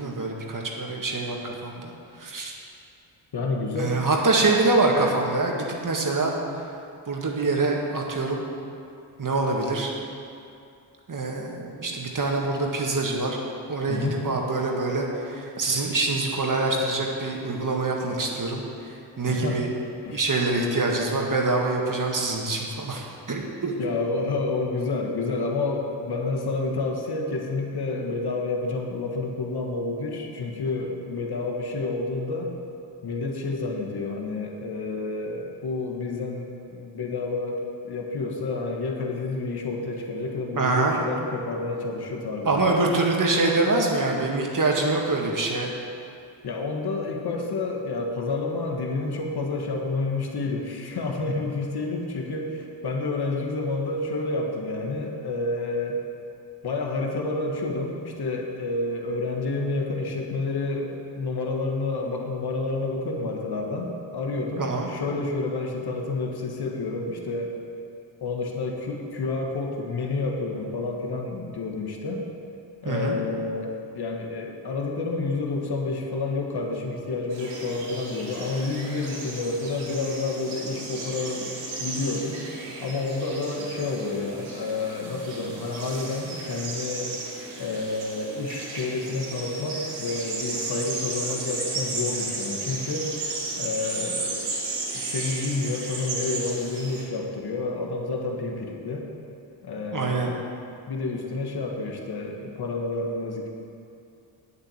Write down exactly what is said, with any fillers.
Böyle birkaç böyle şey var kafamda. Yani güzel. Ee, hatta şey bile var kafamda ya. Gidip mesela burada bir yere atıyorum. Ne olabilir? Ee, işte bir tane burada pizzacı var. Oraya gidip Aa, böyle böyle sizin işinizi kolaylaştıracak bir uygulama yapmak istiyorum. Ne gibi şeylere ihtiyacınız var? Bedava yapacağım sizin için falan. Ya o, o güzel güzel ama benden sana bir tavsiye, kesinlikle bedava yapacağım lafını kullanma bu bir. Çünkü bedava bir şey olduğunda millet şey zannediyor, hani eee, bu bizden bedava yapıyorsa hani ya kaliteli bir iş ortaya çıkaracak ya da bu bir Aha. şeyler koparmaya çalışıyor Ama tarzında. öbür türlü de şey demez mi yani? Benim ihtiyacım yok öyle bir şeye. Ya onda ilk başta ya pazarlama dilini çok fazla şey yapamamış değilim. Anlayamamış değilim çünkü ben de öğrencilik zamanında şöyle yaptım yani. Eee bayağı haritalar açıyordum. İşte eee öğrenci evine yakın işletmeleri numaralarına, bak, numaralarına bakıyordum haritalardan. Arıyordum. Tamam. Şöyle şöyle ben işte tanıtım web sitesi yapıyorum. İşte onun dışında Q- QR kod menü yapıyorum falan filan diyordum işte. Hı hı. Ee, yani aradıklarımın yüzde doksan beşi falan yok kardeşim, ihtiyacım yok şu an falan diyordu. Ama yüzde bir düşünce mesela biraz daha böyle iş kopara gidiyorum. Ama onda da şey oluyor ya, e, nasıl diyeyim, hani harbiden kendine e, iş çevresini tanıtmak ve bir saygı kazanmak gerçekten zor bir şey. Çünkü e, seni bilmiyor, tanımıyor, yabancısını iş yaptırıyor. Adam zaten pimpirikli. E, Aynen. bir de üstüne şey yapıyor işte, paranı vermemiz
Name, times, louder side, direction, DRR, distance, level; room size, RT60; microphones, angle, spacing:
voice 1, 0.0-1.9 2.2-2.5 3.8-6.4 7.1-8.4 9.2-9.9 11.1-13.4 13.7-19.7 20.1-23.7 40.6-40.9 42.5-45.7 64.6-64.9 72.8-73.2 99.9-100.3, right 3 dB, 40° right, -1 dB, 2.0 m, -25 dB
voice 2, 3.3-4.0 13.9-14.2 19.3-19.6 20.0-20.2 23.8-32.5 33.0-42.8 46.4-56.0 56.6-67.5 68.2-72.3 72.8-81.5 81.8-82.4 82.8-87.1 87.6-93.2 93.6-94.5 95.0-99.1 99.6-100.4 100.9-103.5, left 3 dB, 55° left, 1 dB, 1.7 m, -29 dB
sound 1, 77.3-97.0, right 3 dB, 85° right, 3.2 m, -34 dB
8.8 x 7.3 x 8.4 m, 2.5 s
cardioid pair, 65°, 47 cm